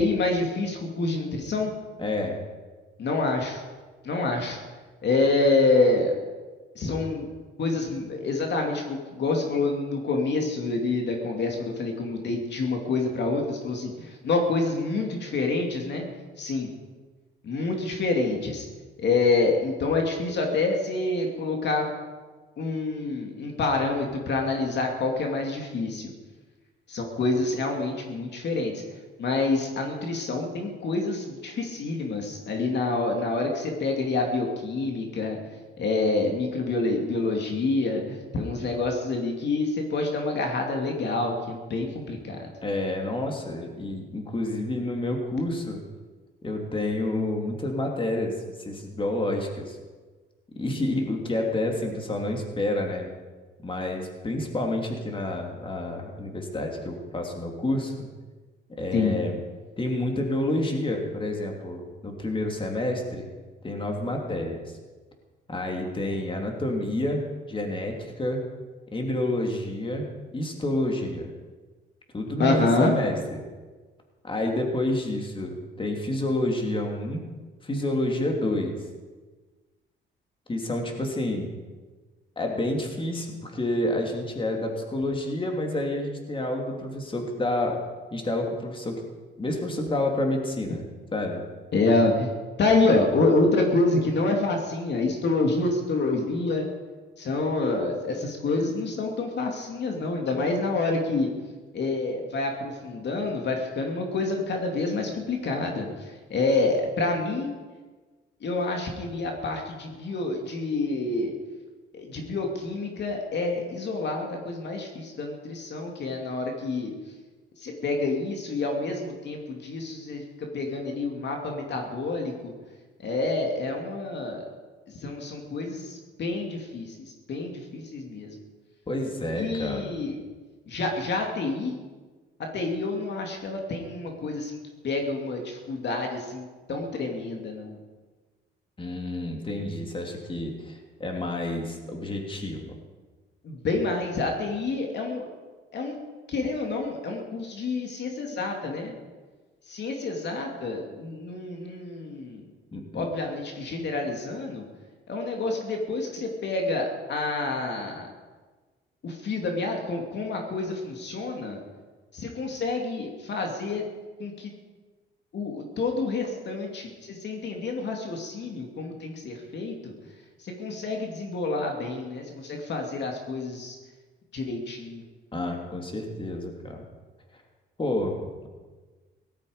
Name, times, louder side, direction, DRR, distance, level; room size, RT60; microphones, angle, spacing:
voice 1, 0.0-1.7 3.0-3.6 4.0-4.6 5.0-6.1 6.7-7.3 7.6-16.0 16.4-16.7 17.4-18.7 19.0-21.8 22.6-26.1 26.9-28.8 29.2-35.4 35.8-42.5 58.9-59.2 72.4-73.0 91.7-92.3 92.6-96.7 97.2-101.3 101.7-107.5 108.4-111.3 111.9-116.9 117.6-120.2 120.5-122.5 123.0-124.5 125.0-126.9 127.3-128.3 129.3-130.2 130.7-131.7 132.5-134.6 134.8-136.4 136.7-137.8 143.4-145.3 145.7-146.0 146.3-148.9 149.7-152.4 152.9-154.6 155.1-158.1 159.0-161.6 162.1-163.8 164.2-164.5 165.3-169.9 170.4-173.8 174.3-175.0, left 3 dB, 60° left, 2 dB, 2.6 m, -27 dB
voice 2, 2.0-2.3 42.6-45.8 46.4-49.8 50.5-53.1 53.6-58.1 58.8-59.4 59.8-63.3 63.6-64.6 65.5-67.2 67.5-68.4 68.9-70.0 70.3-71.3 72.1-73.4 74.2-77.2 77.6-78.7 80.5-81.5 82.4-87.8 88.1-89.0 89.4-90.8 91.1-91.4 128.9-129.8 138.8-142.7 152.7-153.0 175.3-176.8 177.8-178.5, left 1 dB, 25° left, 2 dB, 3.1 m, -29 dB
18.0 x 13.5 x 5.1 m, 1.3 s
cardioid pair, 90°, 20 cm